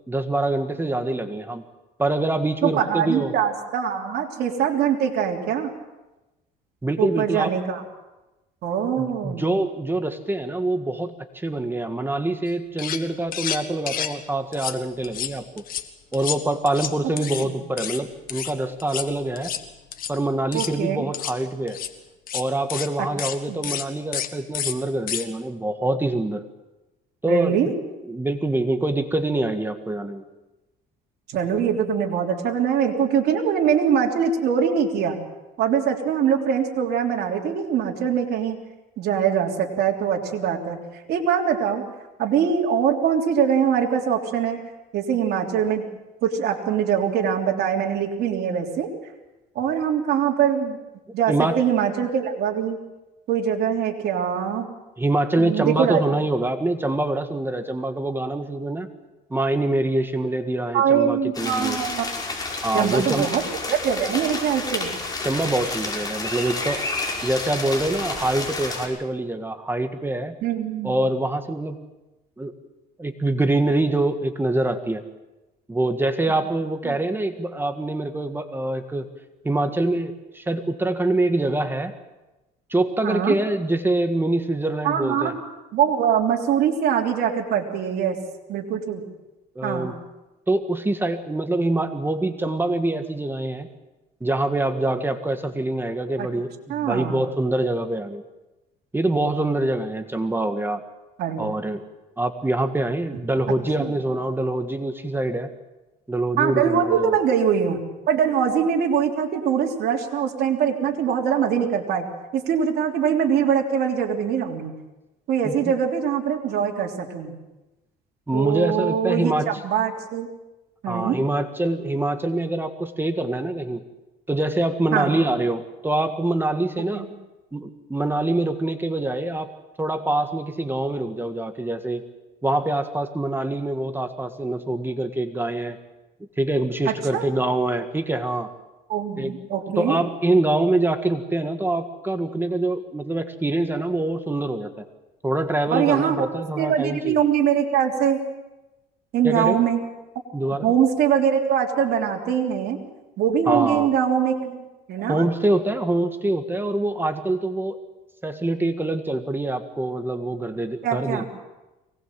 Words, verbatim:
दस बारह घंटे से ज्यादा ही लगेंगे हम। पर अगर आप बीच तो में रुकते भी पहाड़ी हो। रास्ता छह सात घंटे का है क्या बिल्कुल ऊपर बिल्कुल जाने आप। का? ओ। जो जो रास्ते हैं ना वो बहुत अच्छे बन गए हैं। मनाली से चंडीगढ़ का तो मैं तो लगाता हूँ सात से आठ घंटे लगेंगे आपको। और वो पर पालमपुर से भी ओके। बहुत ऊपर है, मतलब उनका रास्ता अलग अलग है। पर मनाली फिर भी ओके। बहुत हाइट पे है। और आप अगर वहां जाओगे अच्छा। तो मनाली का रास्ता इतना सुंदर कर दिया है इन्होंने, बहुत ही सुंदर। तो रियली? बिल्कुल बिल्कुल कोई दिक्कत ही नहीं आएगी आपको जाने में। चलो ये तो तुमने बहुत अच्छा बनाया मेरे को, क्योंकि ना मुझे मैंने हिमाचल एक्सप्लोर ही नहीं किया। और मैं सच में, हम लोग फ्रेंड्स प्रोग्राम बना रहे थे कि हिमाचल में कहीं जाया जा सकता है, तो अच्छी बात है। एक बात बताओ, अभी और कौन सी जगह हमारे पास ऑप्शन है? जैसे हिमाचल में कुछ आप तुमने जगहों के नाम बताए, मैंने लिख भी लिए वैसे। और हम कहाँ पर जा सकते हैं हिमाचल हिमाचल के अलावा भी? कोई जगह है क्या? हिमाचल में हम्म, चंबा देखो तो सुना ही राजस्थान। होगा आपने। चंबा बड़ा सुंदर है। चंबा का वो गाना मशहूर है ना, माही नी मेरी ये शिमले दी राहें हाय। चंबा कितनी हाँ दूर। हाँ। हाँ चंबा वो तो चम बहुत खूबसूरत जगह है मेरे ख्याल से। चंबा बहुत सुंदर जगह है। मतलब एक तो जैसे आप बोल रहे हो ना, हाइट पे, हाइट वाली जगह हाइट पे है। हम्म। और वहां से मतलब एक ग्रीनरी जो एक नजर आती है, वो जैसे आप वो कह रहे हैं ना। एक ब- आपने मेरे को एक, बा- अ, एक हिमाचल में शायद उत्तराखंड में एक जगह है, चोपता करके हाँ है, जिसे मिनी हाँ स्विट्जरलैंड बोलते हैं। हाँ, वो अ, मसूरी से आगे जाकर पड़ती है, यस बिल्कुल ठीक। अ, हाँ। तो उसी साइड मतलब हिमा वो भी चंबा में भी ऐसी जगहें हैं जहाँ पे आप जाके आपको ऐसा फीलिंग आएगा कि बड़ी अच्छा। भाई बहुत सुंदर जगह पे आ गए। ये तो बहुत सुंदर जगह है, चंबा हो गया। अरे और आप यहाँ पे आए, डलहौजी अच्छा। आपने सुना हो, डलहौजी भी उसी साइड है। डलहौजी हाँ, बड़ी सुंदर डलहौजी तो जगह मैं है। गई हुई हूँ। पर डलहौजी में भी वही था कि टूरिस्ट रश था उस टाइम पर इतना कि बहुत ज्यादा मजे नहीं कर पाए, इसलिए मुझे कहा कि भाई मैं भीड़ भड़क्के वाली जगह पे नहीं जाऊंगी, कोई ऐसी जगह पे जहाँ पर एंजॉय कर सकें। मुझे ऐसा लगता है तो ये हिमाचल। चंबा से। हाँ हम्म। हिमाचल हिमाचल में अगर आपको स्टे करना है ना कहीं, तो जैसे आप मनाली आ हाँ। रहे हो तो आप मनाली से ना, म- मनाली में रुकने के बजाय आप थोड़ा पास में किसी गांव में रुक जाओ जाके। जैसे वहां पे आसपास मनाली में बहुत आसपास से नसोगी करके एक गाय है, ठीक है, एक वशिष्ठ अच्छा। करके गांव है, ठीक है, हाँ। ओ, एक तो ओके। आप इन गाँव में जाके रुकते हैं ना, तो आपका रुकने का जो मतलब एक्सपीरियंस है ना वो और सुंदर हो जाता है। थोड़ा और ट्रैवल करना यहाँ होम पड़ता है, स्टे थोड़ा टाइम वगैरह भी चाहिए। होंगे मेरे ख्याल से इन क्या कह रहे गाँवों में। हो दोबारा? होम स्टे वगैरह तो आजकल बनाते ही हैं, वो भी होंगे इन हाँ गाँवों में, है ना? होम स्टे होता है, होम स्टे होता है। और वो आजकल तो वो फैसिलिटी एक अलग चल पड़ी है आपको, मतलब वो घर दे क्या घर क्या? दे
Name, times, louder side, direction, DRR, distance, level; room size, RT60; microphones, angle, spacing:
voice 1, 0.1-1.6 2.0-3.3 6.8-7.5 9.0-15.6 16.1-19.5 20.1-21.8 22.3-26.4 27.2-27.7 28.0-30.2 51.3-51.6 55.0-58.9 59.3-61.8 62.6-63.3 65.2-66.8 67.2-70.3 70.8-71.8 72.4-72.5 73.0-75.0 75.7-79.1 79.4-81.9 82.7-85.3 89.5-89.9 90.5-93.7 94.2-98.2 98.9-100.8 101.4-101.8 102.2-105.5 106.1-107.1 115.4-115.5 118.3-119.5 120.9-123.8 124.3-127.0 127.5-129.5 129.8-132.0 132.4-135.8 136.4-138.5 139.2-139.3 139.8-144.8 145.2-147.2 149.2-149.6 150.3-150.7 153.5-153.9 155.0-157.8 158.2-161.2, right 2 dB, 15° right, 8 dB, 1.7 m, -25 dB
voice 2, 2.6-5.7 7.0-7.8 8.6-9.5 17.4-17.5 20.5-21.0 23.0-23.1 23.5-23.6 27.3-27.7 31.3-35.2 35.6-38.6 39.0-40.8 41.1-41.8 42.2-44.6 44.9-45.8 46.2-48.9 49.5-50.8 51.1-52.8 53.3-54.7 55.4-56.1 60.7-62.1 62.7-63.4 63.7-64.9 70.4-70.9 76.8-77.0 83.0-83.4 84.8-85.4 85.7-88.2 88.5-89.0 89.6-89.9 96.2-96.3 96.7-97.2 101.2-101.5 103.8-103.9 106.4-107.8 108.1-112.1 112.3-114.7 115.3-117.3 118.3-120.3 120.8-121.2 124.9-125.2 126.9-127.1 136.8-137.2 138.9-140.0 145.7-146.3 146.6-148.2 149.1-149.8 150.6-152.8 153.2-155.2 160.8-161.3, right 8 dB, 70° right, 0 dB, 3.5 m, -23 dB
sound 1, 12.5-12.6 12.8-13.0 13.3-14.2 14.5-14.8 15.0-15.8 16.1-17.5 17.8-18.0 18.3-18.5 18.8-19.1 19.4-19.6 19.9-20.1 20.5-20.7 21.1-21.4 21.7-21.9 22.3-22.4 22.7-22.9 23.2-23.4 23.6-23.9 24.1-24.3 24.5-24.7 25.1-25.3, left 10 dB, 60° left, 1.7 m, -29 dB
sound 2, 61.3-68.9, left 3 dB, 25° left, 5.6 m, -30 dB
23.5 x 19.5 x 7.6 m, 1.0 s
cardioid pair, 110°, 17 cm